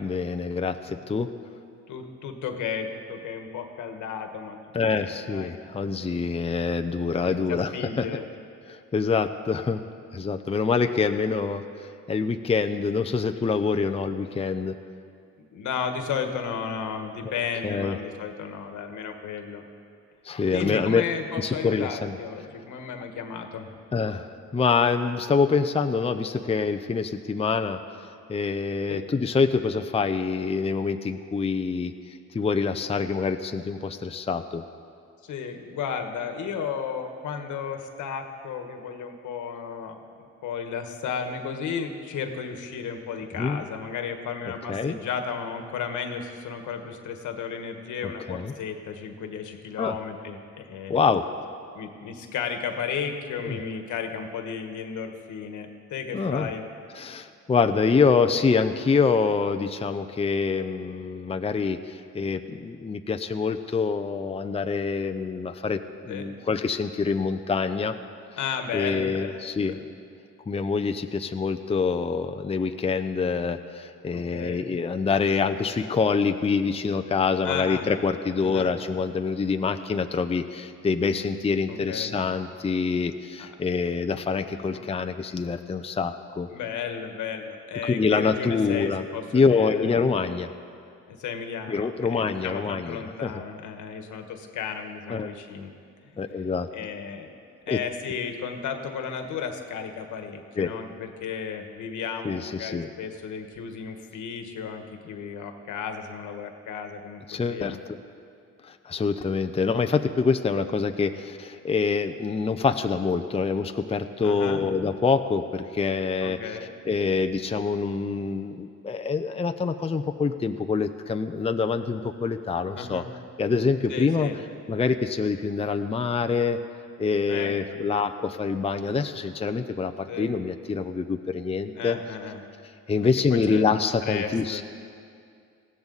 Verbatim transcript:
Bene, grazie. Tu? Tu tutto okay, tutto okay, un po' accaldato, ma Eh dai. sì, oggi è dura, è Inizia a dura. spingere. Esatto, esatto. Meno male che almeno è il weekend. Non so se tu lavori o no il weekend. No, di solito no, no, dipende, ma di Okay. solito no, dai, almeno quello. Sì, alme Dici, alme come mi posso si può aiutarti rilassare. oggi? Come mai m'hai chiamato? Eh, ma, mhmm, stavo pensando, no, visto che è il fine settimana, ehm, tu Sì. di solito cosa fai nei momenti in cui ti vuoi rilassare, che magari ti senti un po' stressato? Sì, guarda, io quando stacco, che voglio un po' un po' rilassarmi così, cerco di uscire un po' di Mh. casa, magari a farmi una Okay. passeggiata, o ancora meglio se sono ancora più stressato e ho le energie, una Okay. corsetta cinque, dieci Ah. chilometri, ehm, Wow. mi mi scarica parecchio, mi Mh. mi carica un po' di di endorfine. Te che Ah-ah. fai? Guarda, io sì, anch'io diciamo che, mhmm, magari, ehm, mi piace molto andare, mhmm, a fare, mhmm, Sì. qualche sentiero in montagna. Ah, bello, Ehm, bello, bello. sì, con mia moglie ci piace molto nei weekend, ehm, Okay. i andare anche sui colli qui vicino a casa, magari Ah, tre quarti d'ora, ah-ah. cinquanta minuti di macchina, trovi dei bei sentieri Okay. interessanti, Ah. ehm, da fare anche col cane che si diverte un sacco. Bello, bello. E E in quindi la che regione sei, se natura. posso Io Emilia chiedertelo? Romagna. E sei Di emiliano, Ro okay, non Romagna, siamo tanto Romagna. lontani. Eh-eh, io sono toscano, quindi siamo Eh. vicini. Eh, esatto. Ehm, E eh sì, il contatto con la natura scarica parecchio, no, anche Sì. perché Sì, viviamo sì, magari sì. spesso de chiusi in ufficio, anche chi vi o a casa, se non lavora a casa, comunque sia. Certo, assolutamente. No, ma infatti poi questa è una cosa che, ehm, non faccio da molto, l'abbiamo Ah-ah. scoperto da poco Okay. perché, ehm, diciamo non è è nata una cosa un po' col tempo, con l'et cam andando avanti un po' con l'età, non so. Ah-ah. E ad esempio Sì, prima sì. magari piaceva di più andare al mare, ehm, f Ecco. l'acqua, fare il bagno. Adesso sinceramente quella parte lì Sì. non mi attira proprio più per Eh, niente, eh, eh. e Sì, invece poi mi c'è lo rilassa stress. tantiss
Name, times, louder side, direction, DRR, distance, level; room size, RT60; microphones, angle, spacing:
voice 1, 0.0-1.3 4.7-7.7 8.0-8.1 8.7-9.8 10.1-14.8 17.6-18.0 20.2-21.0 21.4-22.1 23.9-24.3 24.5-27.8 28.3-31.9 32.3-34.6 43.4-43.6 44.7-45.0 48.3-48.5 49.8-49.9 50.9-51.3 53.4-53.6 56.1-56.5 57.0-65.8 66.0-67.9 68.7-69.8 70.5-86.5 87.8-89.0 89.3-90.5 91.7-93.3 95.1-95.3 96.2-96.7 97.7-97.8 100.6-100.7 102.2-102.9 107.3-107.8 108.6-116.4 116.9-123.0 123.4-124.3 124.7-126.6 127.0-132.0 132.9-134.6, left 5 dB, 20° left, 7 dB, 0.6 m, -25 dB
voice 2, 1.9-4.6 4.8-5.5 7.2-8.2 15.5-19.6 20.5-23.7 28.9-29.0 35.2-51.0 51.7-56.7 66.1-66.3 68.4-69.9 74.1-74.6 77.4-77.9 78.4-78.7 81.7-82.1 83.4-83.5 84.7-84.9 86.5-89.9 91.1-95.7 96.0-96.5 96.7-97.3 97.7-107.8 114.2-114.6 116.2-116.7 122.7-123.1 123.9-124.4 127.3-127.8 130.1-130.3 131.7-132.4 133.3-134.6, left 6 dB, 80° left, 6 dB, 1.5 m, -34 dB
19.5 x 15.5 x 4.1 m, 2.4 s
cardioid pair, 90°, 30 cm